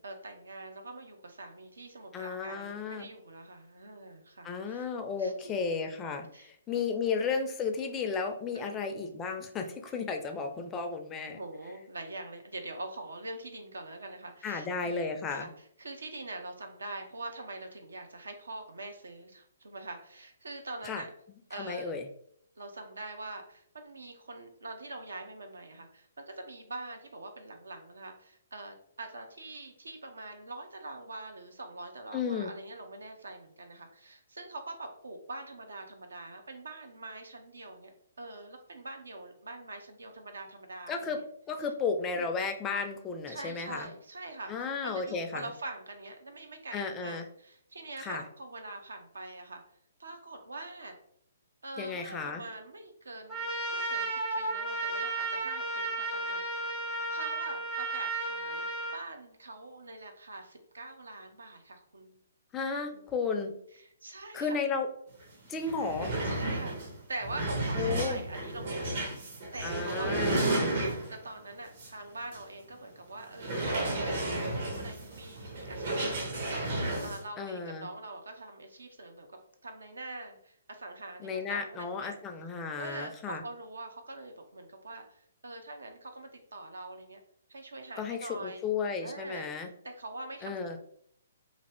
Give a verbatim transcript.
เอ่อ แต่งงาน แล้วก็มาอยู่กับสามีที่สมุทรอปราการ ตอนนี้ไม่ได้า อยู่แล้วค่ะ อา ค่อา ะ โอเคค่ะ มี มีเรื่องซื้อที่ดิน แล้วมีอะไรอีกบ้าง คะ ที่คุณอยากจะบอกคุณพ่อคุณแม่? โอ้โฮ หลายอย่างเลย เดี๋ยว เดี๋ยวเอาขอเรื่องที่ดินก่อนแล้วกันนะคะ อา ได้เลยค่ค่ะ ะ คือที่ดินอะเราจำได้ เพราะว่าทำไมเราถึงอยากจะให้พ่อกับแม่ซื้อ ถูกไหมคะ คือตอนนัค้น่ะ ะ เอ่อ ทำไมเอ่ย? เราจำได้ว่ามันมีคน ตอนที่เราย้ายมาใหม่ ๆ อะค่ะ มันก็จะมีบ้านที่แบบว่าเป็นหลัง ๆ นะคะ เอ่อ อาจจะที่ ที่ประมาณ ร้อย ตารางวา หรือ สองร้อย ตารอืางวา อะไรม เงี้ย เราไม่แน่ใจเหมือนกันน่ะค่ะ ซึ่งเขาก็แบบปลูกบ้านธรรมดา ๆ เป็นบ้านไม้ชั้นเดียว อย่างเงี้ย เออ แล้วเป็นบ้านเดี่ยว บ้านไม้ชั้นเดียวธรรมดา ๆ ก็คือ ก็คือปลูกในละแวกบ้านคุณน่ะ ใใช่ไหมช่ คะ? ๆ ใช่ค่ะ อา โอเคคมันจะอยู่คน่ะ ละฝั่งกัน เงี้ย แล้วไม่ ไม่ไกลเออ กันมาก ทีเนี้ยๆ คค่่ะ ะ พอเวลาผ่านไปอะค่ะ ปรากฏว่า เอ่อ ยังไงคน่าจะประมาะ? ณไม่เกิน ไม่เกิน สิบ ปีนะ เราจำไม่ได้ อาจจะ ห้าหก ปีก็ได้ค่ะ อา เขาอะประกาศขายบ้านเขาในราคา สิบเก้าล้าน บาทค่ะคุณ ฮะ คุณ ใช่คคือใ่นะ เรา จริงเหรอ? ใช่ แต่ว่าเขาขโาอยเท่าไร อ้ อันนี้เราไม่รู้ แต่อา ตอนนั้นน่ะ แต่ตอนนั้นน่ะ ทางบ้านเราเองก็เหมือนกับว่า เออ มี มีอาชีพเสริม อ่า เราเองกับน้องเออ เราอะก็ทำอาชีพเสริมเกี่ยวกับทำนายหน้าอสังหาริในหน้มทรา ัพย์ ออ๋อ ะไรอย่างเงอี้ย สังหา เออ คพอ่เขาะ รู้อะ เขาก็เลยแบบเหมือนกับว่า เออ ถ้างั้นเขาก็มาติดต่อเรา อะไรเงี้ย ให้ช่วยหาก็ใใหห้่หนช่วย อย ช่วยอา ใช่ไหม? แต่เขาอะไม่เออ ทำ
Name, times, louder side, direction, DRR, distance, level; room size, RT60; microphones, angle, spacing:
voice 1, 0.0-4.9 5.2-5.5 6.3-6.9 8.5-8.8 11.3-15.0 15.3-21.1 21.5-21.9 22.6-41.2 41.6-41.7 42.1-42.3 43.3-49.6 50.0-51.0 51.6-56.8 57.1-62.2 62.9-63.0 63.7-64.7 66.2-66.8 67.1-70.1 70.7-76.6 77.0-82.2 82.8-87.2 87.5-88.7 89.0-89.5 89.8-90.8, right 2 dB, 75° right, 5 dB, 0.6 m, -44 dB
voice 2, 2.1-3.1 4.4-11.4 14.4-15.5 20.8-21.0 21.6-22.1 32.1-32.5 40.9-41.2 41.5-43.9 44.5-45.5 46.7-47.2 48.0-48.2 51.8-52.4 62.5-63.5 64.3-64.9 65.5-66.1 67.8-68.2 69.6-70.4 77.4-77.9 81.2-83.4 88.0-89.7 90.4-90.8, left 5 dB, 20° left, 5 dB, 0.4 m, -33 dB
Trumpet, 53.3-59.0, right 2 dB, 20° right, 0.7 m, -33 dB
sound 1, 65.2-65.3 65.6-71.3 71.8-71.9 72.3-72.4 73.4-77.2, right 2 dB, 50° right, 0.9 m, -32 dB
2.6 x 2.4 x 3.2 m, 0.65 s
figure-of-eight pair, 130°, 0 cm